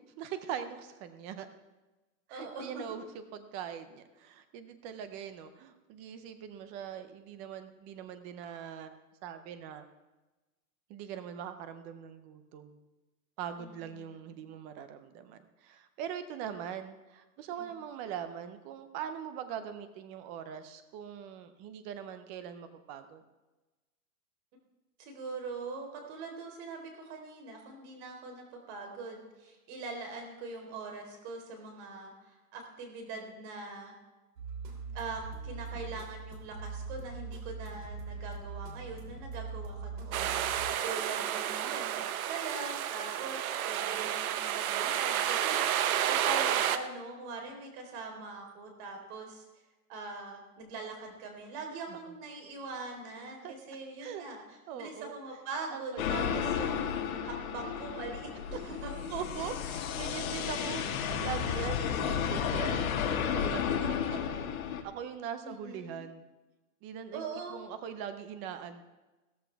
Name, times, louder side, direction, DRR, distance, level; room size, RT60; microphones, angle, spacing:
voice 1, 0.2-1.5 2.3-9.9 10.9-12.8 13.4-23.2 35.9-36.0 51.9-52.1 53.4-53.5 54.0-54.2 54.7-55.1 55.7-56.4 59.1-62.9 63.3-64.5 64.8-66.3 66.8-68.8, right 8 dB, 15° right, 10 dB, 0.4 m, -42 dB
voice 2, 2.3-2.8 13.6-14.2 17.6-17.7 25.0-34.0 34.9-49.4 49.9-54.4 54.7-59.1 65.4-66.0 67.1-67.6, right 3 dB, 45° right, 2 dB, 3.8 m, -42 dB
sound 1, 34.4-41.2, right 4 dB, 90° right, 3.1 m, -41 dB
sound 2, 40.1-46.8, right 11 dB, 65° right, 1.0 m, -31 dB
sound 3, 56.0-64.8, left 8 dB, 60° left, 1.9 m, -32 dB
16.0 x 14.0 x 3.4 m, 1.1 s
hypercardioid pair, 145°, 47 cm